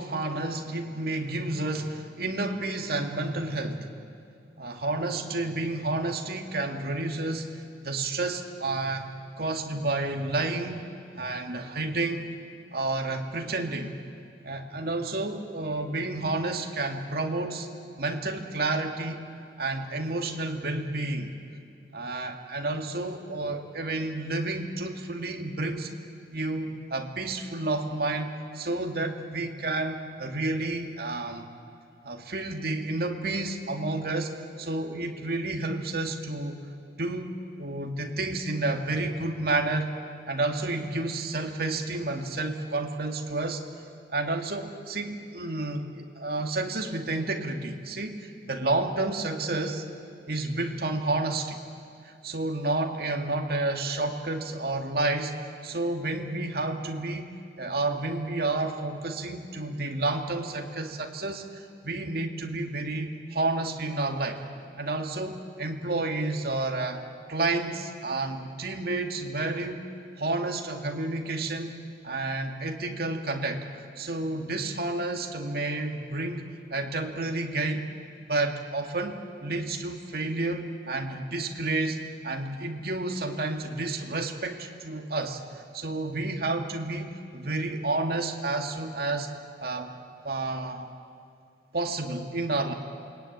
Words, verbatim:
honest, it may gives us inner peace and mental health. Uh, honesty, being honesty can reduces the stress uh, caused by lying and hiding or uh, pretending. Uh, and also, uh, being honest can promotes mental clarity and emotional well-being. Uh, and also, uh, when living truthfully brings you a peaceful of mind, so that we can really um, uh, feel the inner peace among us, so it really helps us to do uh, the things in a very good manner, and also it gives self-esteem and self-confidence to us. And also see, mm, uh, success with integrity, see, the long-term success is built on honesty, so not uh, not uh, shortcuts or lies. So when we have to be uh, or when we are focusing to the long term success success we need to be very honest in our life. And also employees or uh, clients and teammates value honest communication and ethical conduct. So dishonest may bring a temporary gain, but often leads to failure and disgrace, and it gives sometimes disrespect to us. So we have to be very honest as soon as uh, uh, possible in our life.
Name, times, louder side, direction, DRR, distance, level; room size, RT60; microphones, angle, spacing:
voice 1, 0.0-3.9 4.6-9.1 9.4-10.9 11.2-12.3 12.7-14.0 14.4-17.7 18.0-19.3 19.6-21.3 21.9-25.9 26.3-31.5 32.0-36.6 37.0-39.9 40.3-43.6 44.1-49.8 50.3-51.6 52.0-57.3 57.6-64.4 64.8-67.0 67.3-69.8 70.2-77.9 78.3-89.3 89.6-89.9 90.2-90.9 91.7-92.7, right 2 dB, 60° right, 3 dB, 2.2 m, -30 dB
28.5 x 22.0 x 9.4 m, 2.4 s
head